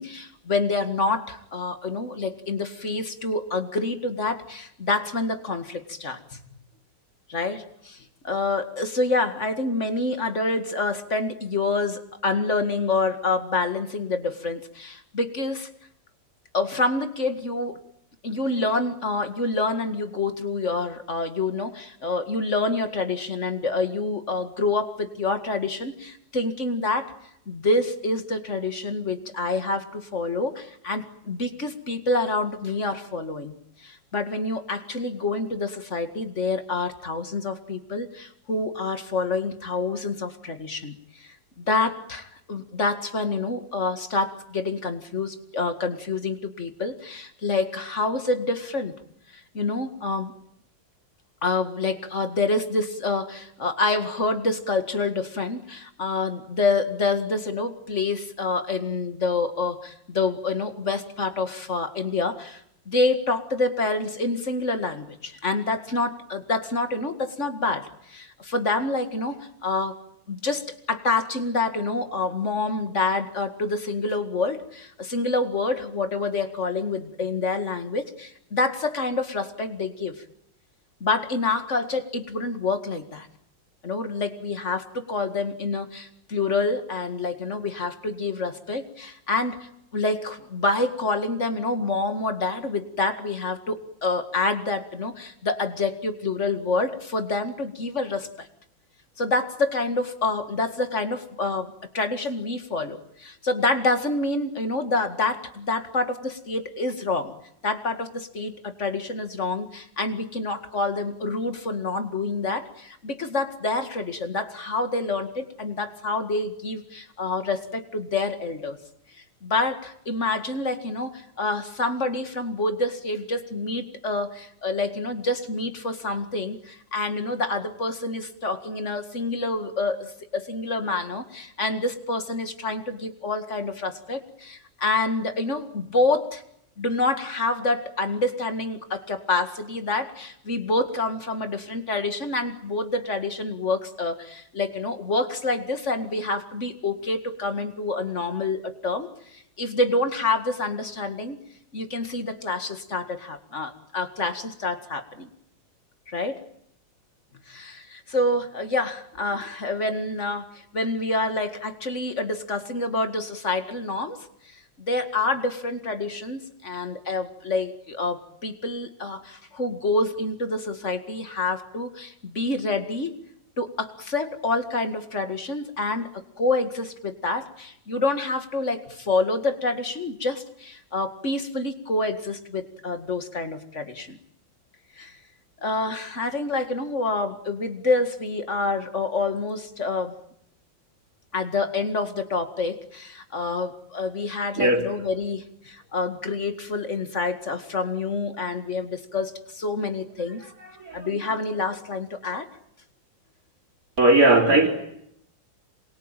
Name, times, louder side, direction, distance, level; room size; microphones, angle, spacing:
voice 1, 0.0-6.4 7.3-15.7 16.5-17.8 18.2-27.1 27.5-33.5 33.8-48.9 49.5-50.3 51.4-62.6 62.9-70.0 70.3-80.1 81.0-83.3 83.8-98.5 99.2-107.3 107.6-118.8 119.4-136.4 136.8-151.4 151.7-155.3 156.1-156.4 157.5-164.2 164.8-173.2 173.6-176.1 176.4-184.2 185.0-185.1 185.6-190.1 191.3-200.5 200.9-202.5, left 3 dB, 40° left, 2.3 m, -27 dB
voice 2, 194.6-194.9 200.4-201.1 204.0-204.7, right 1 dB, 50° right, 3.9 m, -19 dB
27.5 x 23.0 x 9.1 m
omnidirectional pair, 2.0 m